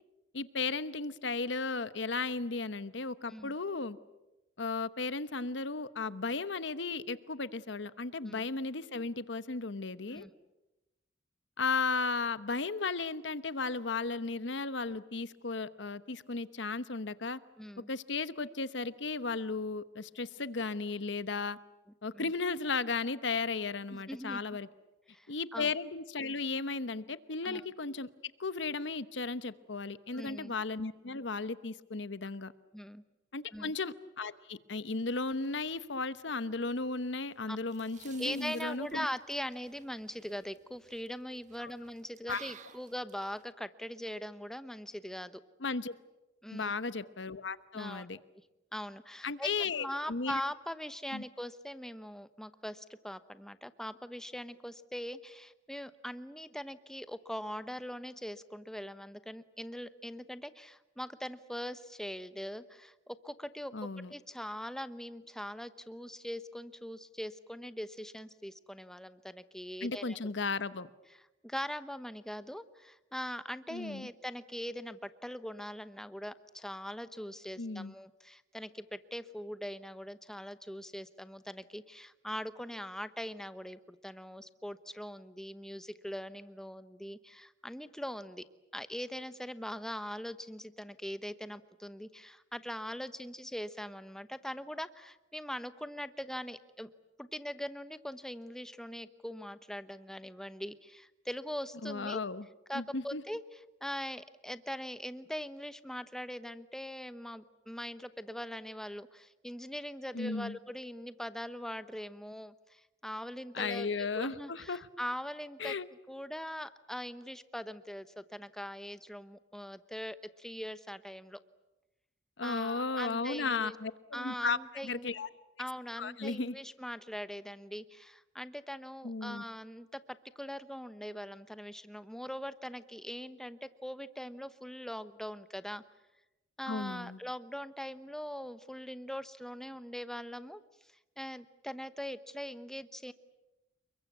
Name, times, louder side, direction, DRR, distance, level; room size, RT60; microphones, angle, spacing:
voice 1, 0.3-4.0 4.6-10.3 11.6-17.4 17.9-21.6 22.0-24.7 25.3-28.1 28.4-32.5 33.3-39.1 41.6-41.7 42.3-42.4 45.6-45.9 46.5-48.2 49.2-50.4 51.1-51.2 63.7-64.1 69.8-70.9 73.7-74.1 77.6-77.9 101.8-102.5 102.7-103.2 110.1-110.6 113.5-114.8 115.6-115.9 122.4-124.6 124.8-125.3 126.0-126.6 129.0-129.4 136.7-137.2, left 4 dB, 75° left, 14 dB, 1.1 m, -35 dB
voice 2, 17.6-17.9 22.1-22.2 23.9-24.4 25.1-25.7 27.4-27.6 30.1-30.5 32.7-33.0 33.5-33.7 37.5-37.6 38.2-45.4 46.4-46.8 47.7-48.2 48.7-63.7 64.1-70.3 71.4-88.4 88.7-96.9 97.2-102.2 102.7-121.4 122.4-123.8 124.1-125.1 125.6-130.0 130.4-135.8 136.6-140.6 141.2-143.1, equal, 5° left, 12 dB, 1.0 m, -42 dB
sound 1, 34.9-43.5, right 7 dB, 40° right, 1.5 m, -56 dB
29.5 x 22.0 x 8.3 m, 1.0 s
head